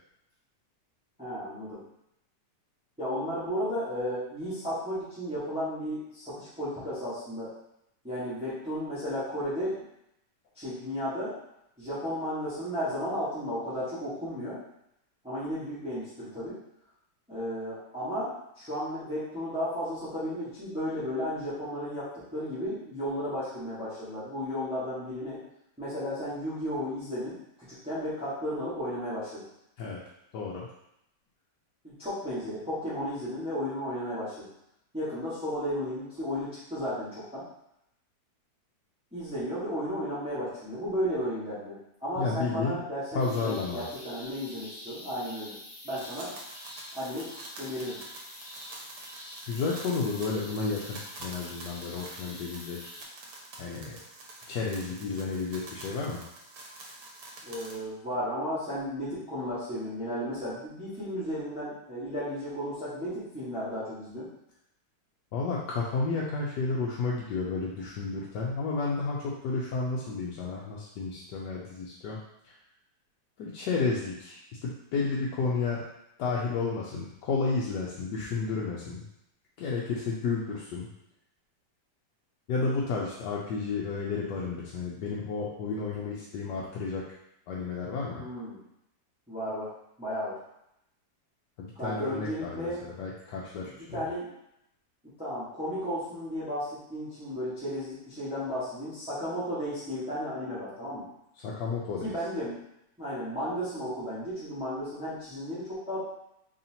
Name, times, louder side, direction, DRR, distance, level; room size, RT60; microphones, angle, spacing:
voice 1, 1.2-1.8 3.0-7.5 8.0-9.8 10.5-11.3 11.8-14.6 15.2-16.5 17.3-25.4 25.8-27.4 27.7-29.4 31.8-34.5 34.9-37.4 39.1-45.5 45.8-46.3 46.9-47.3 47.6-48.0 57.4-64.3 88.2-88.6 89.3-89.7 90.0-90.4 91.7-92.8 93.6-94.3 95.2-101.1 102.0-102.6 103.0-106.0, equal, 5° right, -12 dB, 1.3 m, -34 dB
voice 2, 30.3-30.7 42.2-42.8 43.1-43.8 49.4-52.8 53.6-54.0 54.5-56.2 65.3-72.2 72.4-72.5 73.4-75.8 76.2-79.0 79.6-80.9 82.5-87.0 87.5-88.2 91.6-94.1 101.4-102.1, left 4 dB, 80° left, -5 dB, 1.2 m, -32 dB
sound 1, 43.2-53.0, left 1 dB, 35° left, 0.6 m, -46 dB
sound 2, 46.0-57.7, right 2 dB, 75° right, 1.4 m, -47 dB
4.1 x 3.4 x 2.8 m, 0.82 s
omnidirectional pair, 1.8 m